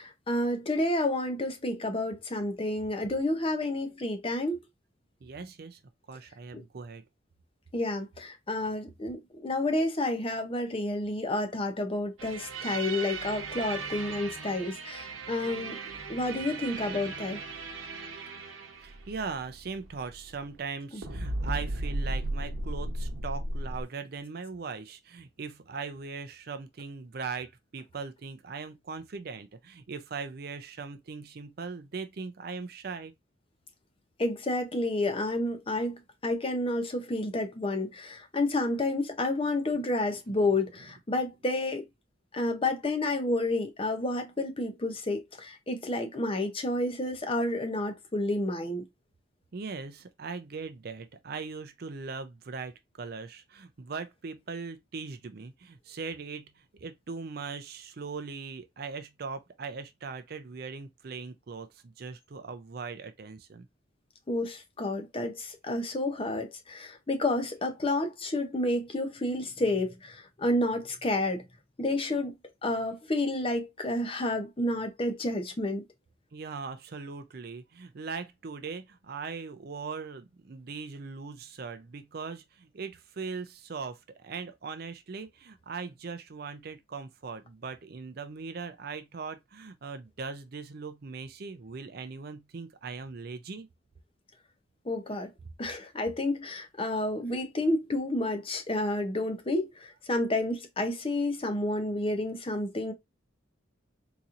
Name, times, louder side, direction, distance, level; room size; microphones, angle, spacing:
voice 1, 0.0-4.6 7.7-15.8 16.1-17.4 20.9-21.0 34.2-41.8 42.3-48.8 64.3-71.4 71.8-72.3 72.6-75.8 94.9-95.3 95.6-102.9, left 2 dB, 25° left, 0.6 m, -30 dB
voice 2, 5.2-5.8 6.1-7.0 18.8-33.1 49.5-63.7 76.3-93.7, right 4 dB, 50° right, 0.4 m, -40 dB
sound 1, 12.2-20.8 21.0-23.8, right 2 dB, 90° right, 0.9 m, -36 dB
4.0 x 2.9 x 2.4 m
head